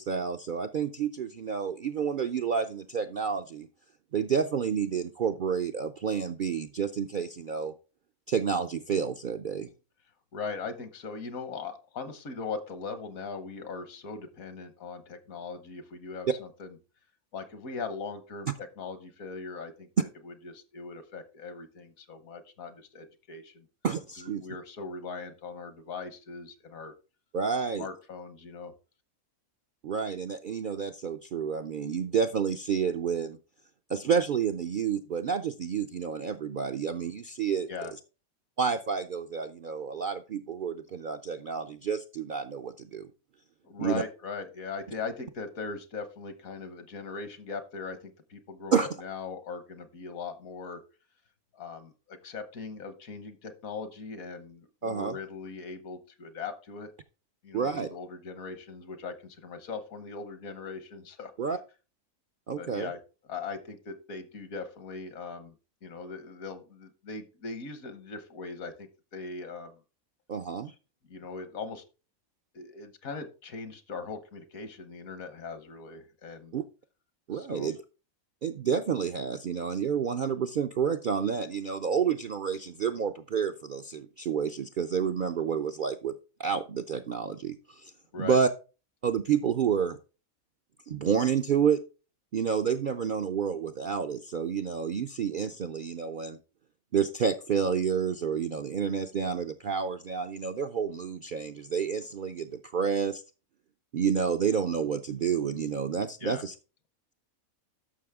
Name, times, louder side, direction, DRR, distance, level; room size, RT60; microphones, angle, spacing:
voice 1, 0.0-3.7 4.1-7.7 8.3-9.7 23.8-24.4 27.3-27.9 29.8-33.4 33.9-37.7 38.6-43.1 43.8-44.0 48.7-48.9 54.8-55.2 57.5-57.9 61.4-61.6 62.5-62.9 70.3-70.7 76.5-76.6 77.3-77.8 78.4-87.9 88.2-88.5 89.0-90.0 90.9-91.8 92.3-96.4 96.9-103.2 103.9-106.5, right 7 dB, 60° right, 8 dB, 0.5 m, -29 dB
voice 2, 10.3-16.7 17.3-19.9 20.2-23.7 24.2-26.9 27.7-28.7 37.7-37.9 43.6-50.8 51.5-56.9 57.4-61.3 62.6-63.0 63.3-69.8 71.1-71.8 72.5-76.6 77.3-77.7 88.1-88.4 106.2-106.4, left 4 dB, 75° left, 10 dB, 1.6 m, -40 dB
12.5 x 6.0 x 3.6 m, 0.33 s
omnidirectional pair, 1.5 m